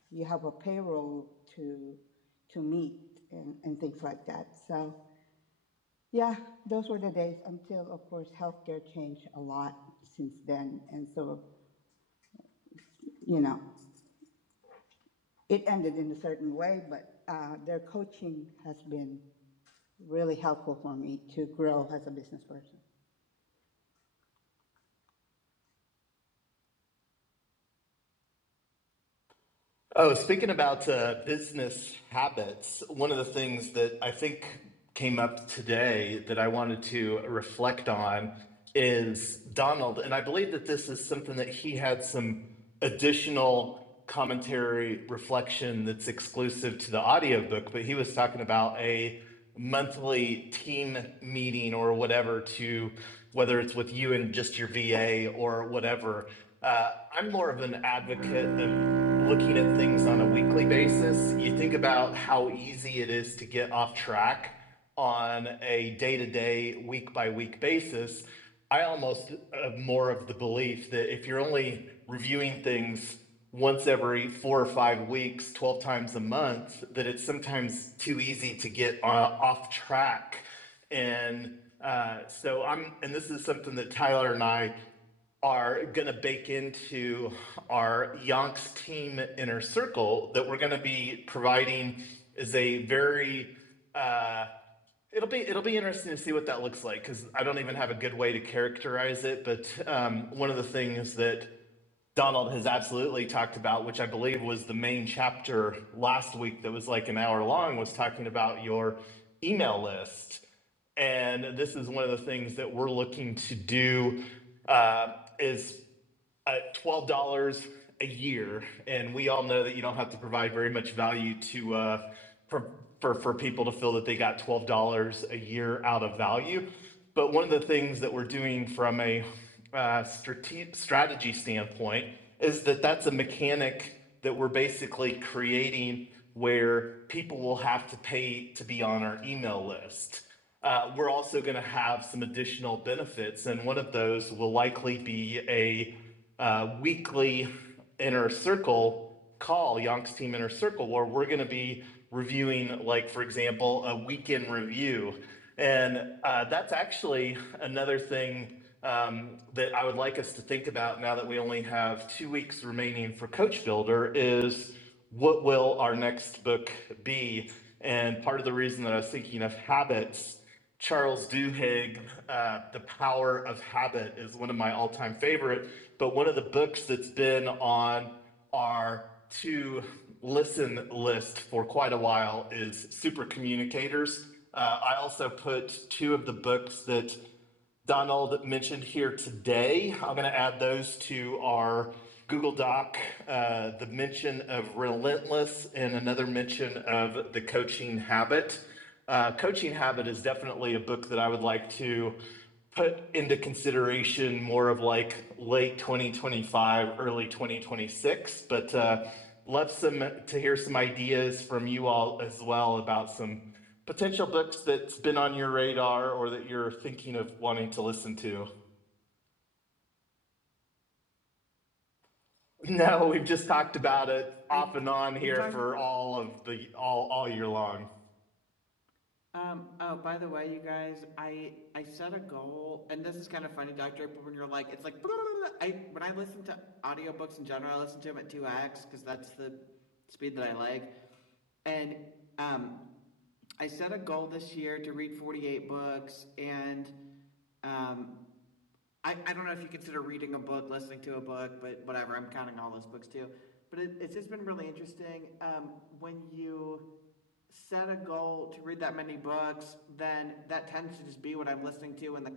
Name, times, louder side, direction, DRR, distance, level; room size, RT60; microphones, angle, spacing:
voice 1, 0.1-2.0 2.5-2.9 3.3-4.9 6.1-9.7 10.2-11.4 12.7-13.6 14.7-14.8 15.5-17.0 17.3-19.2 20.0-22.6, left 4 dB, 55° left, 10 dB, 0.4 m, -34 dB
voice 2, 29.9-34.6 35.0-38.3 38.7-42.4 42.8-43.7 44.1-49.1 49.6-58.9 59.2-64.5 65.0-71.8 72.1-73.2 73.5-81.5 81.8-84.7 85.4-93.4 93.9-94.5 95.1-101.4 102.2-109.2 109.4-110.4 111.0-114.4 114.7-115.1 115.4-115.8 116.5-117.7 118.0-122.6 123.0-132.1 132.4-133.9 134.2-136.0 136.4-140.2 140.6-145.9 146.4-147.7 148.0-148.9 149.4-158.5 158.8-170.3 170.8-178.1 178.5-179.0 179.3-180.0 180.2-184.2 184.5-187.2 187.9-191.9 192.3-202.4 202.7-213.4 213.9-218.5 222.6-227.9, left 1 dB, 10° left, 10 dB, 0.6 m, -30 dB
Bowed string instrument, 58.0-62.8, right 6 dB, 80° right, 0.4 m, -26 dB
voice 3, 225.2-225.5 229.3-236.6 236.8-239.5 240.1-240.8 241.6-242.0 242.4-242.7 243.6-246.9 247.6-248.1 249.0-253.3 253.7-256.8 257.5-262.3, left 2 dB, 80° left, 5 dB, 1.1 m, -37 dB
14.5 x 7.1 x 9.6 m, 0.96 s
head